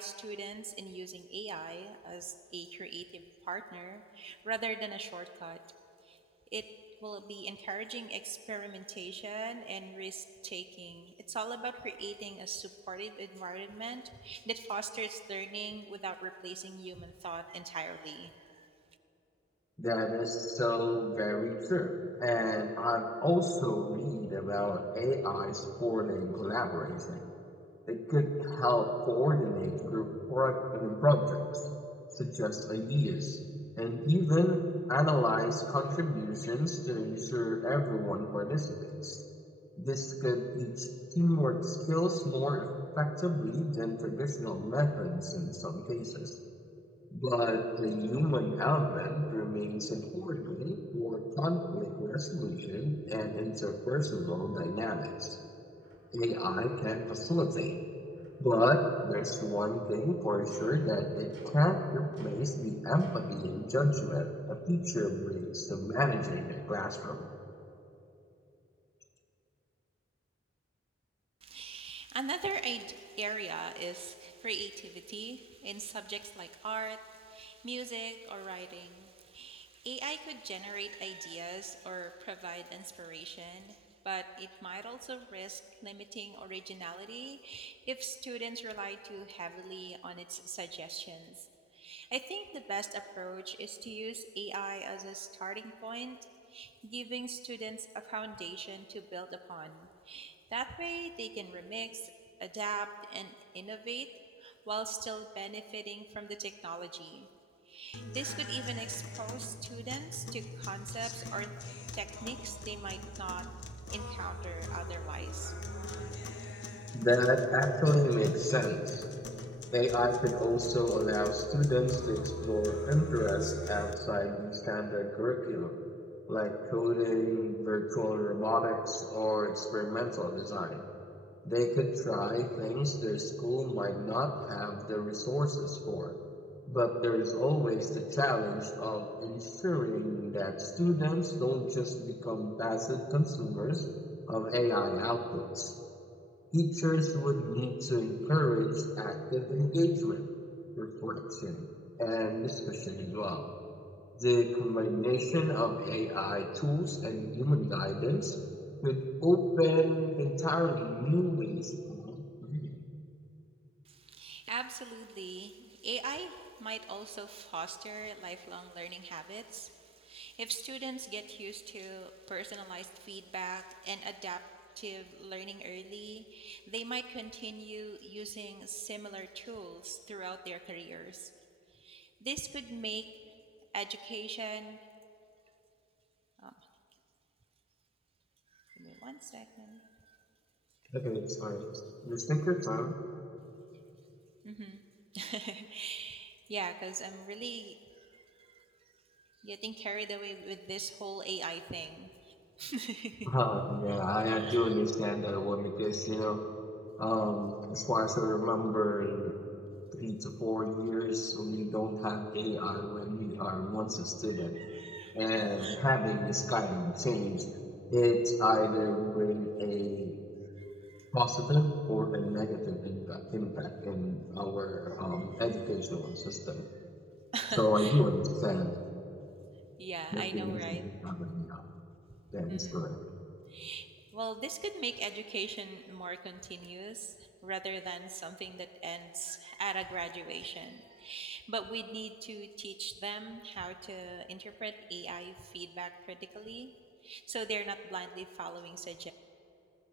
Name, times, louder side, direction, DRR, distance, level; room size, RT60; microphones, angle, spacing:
voice 1, 0.0-5.6 6.0-6.2 6.5-6.6 7.0-18.7 71.4-91.5 91.7-96.2 96.5-102.1 102.4-104.1 104.4-107.3 107.7-111.5 111.9-113.4 113.9-115.5 163.9-181.3 181.7-183.0 183.7-184.9 186.4-186.5 188.5-190.2 191.6-191.7 194.4-194.8 195.1-198.6 199.2-203.3 203.9-204.8 207.7-207.9 214.3-215.8 220.6-221.1 224.9-225.4 226.0-226.7 227.3-228.0 229.8-230.8 232.5-232.9 233.5-233.9 234.1-246.7 247.0-249.1, right 4 dB, 35° right, 10 dB, 0.7 m, -41 dB
voice 2, 19.8-21.9 22.2-27.2 27.9-31.4 32.1-33.4 33.8-34.6 34.9-39.2 39.8-40.9 41.2-42.7 42.9-46.3 47.1-55.3 56.1-57.7 58.4-67.3 116.9-119.0 119.7-125.8 126.3-130.8 131.4-136.1 136.7-143.8 144.3-145.7 146.5-150.3 150.8-151.7 152.0-153.4 154.2-158.4 158.8-162.8 190.9-191.7 192.0-192.9 203.3-206.4 207.0-209.3 209.9-214.5 215.1-217.5 217.9-220.1 221.1-226.7 227.6-228.8 230.1-230.6 230.8-231.6 232.3-233.0, left 1 dB, 15° left, 5 dB, 1.9 m, -31 dB
sound 1, 54.3-54.8 55.8-56.0 56.3-56.4 57.0-57.2 57.5-57.6 58.2-58.3 58.7-58.8 59.3-59.5 59.8-59.9 60.5-60.7 61.3-61.5 62.1-62.3 63.0-63.2 63.8-63.9, right 1 dB, 80° right, 5.6 m, -52 dB
sound 2, 107.9-123.9, left 1 dB, 75° left, 1.5 m, -43 dB
28.5 x 21.5 x 6.6 m, 3.0 s
head